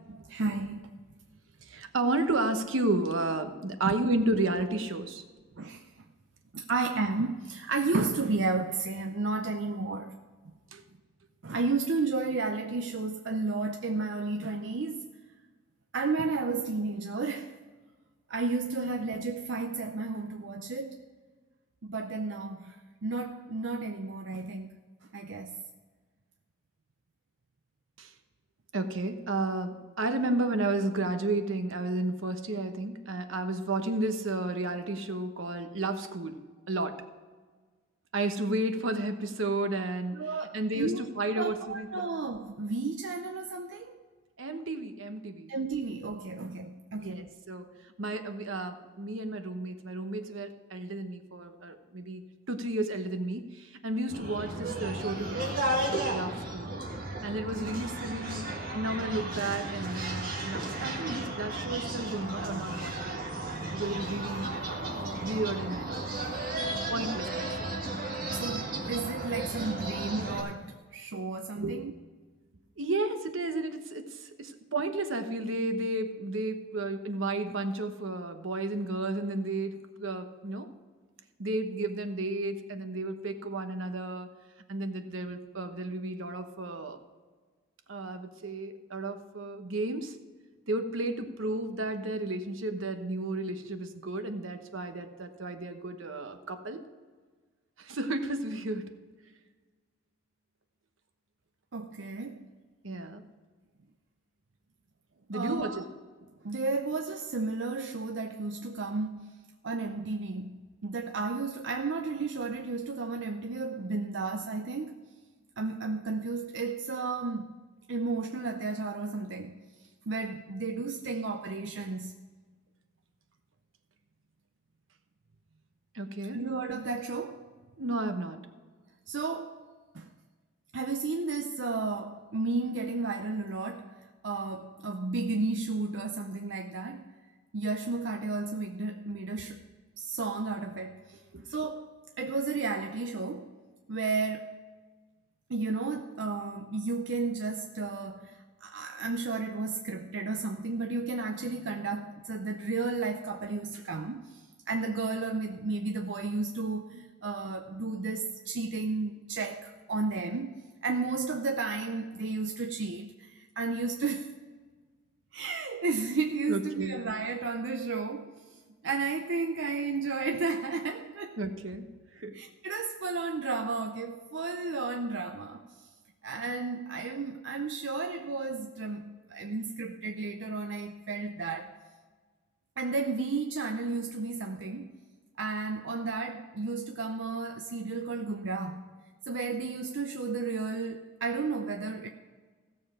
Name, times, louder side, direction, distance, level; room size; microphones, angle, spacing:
voice 1, 0.1-0.9 3.8-3.9 5.6-5.9 6.5-10.2 10.4-10.5 11.4-15.1 15.9-17.5 18.3-21.0 21.8-24.7 25.1-25.6 40.1-41.0 41.4-43.9 45.5-47.3 68.3-71.9 101.7-102.5 105.3-105.8 106.4-109.3 109.6-114.9 115.6-117.5 117.9-119.6 120.1-122.2 126.3-127.5 129.1-129.6 129.9-130.1 130.7-137.1 137.5-139.6 140.0-141.2 141.4-143.5 143.9-144.5 145.5-160.5 160.8-164.3 165.3-171.4 172.3-175.9 176.2-181.7 182.8-184.9 185.4-188.9 189.3-192.1, right 3 dB, 65° right, 0.6 m, -33 dB
voice 2, 1.6-5.2 10.7-10.8 28.0-28.1 28.7-36.4 36.7-37.0 38.1-40.2 40.5-42.1 44.4-45.5 46.9-47.7 48.0-55.6 56.1-56.7 57.2-58.5 58.7-63.4 63.7-66.4 66.9-67.6 71.5-71.8 72.8-80.7 81.4-84.3 84.7-87.0 87.9-90.2 90.7-96.8 97.8-98.9 102.8-103.2 105.3-105.8 125.9-126.4 127.8-128.4 166.5-167.0 171.4-171.9 172.2-172.4, right 2 dB, 85° right, 1.0 m, -32 dB
sound 1, 54.1-70.4, right 2 dB, 45° right, 1.9 m, -34 dB
16.0 x 7.1 x 4.9 m
head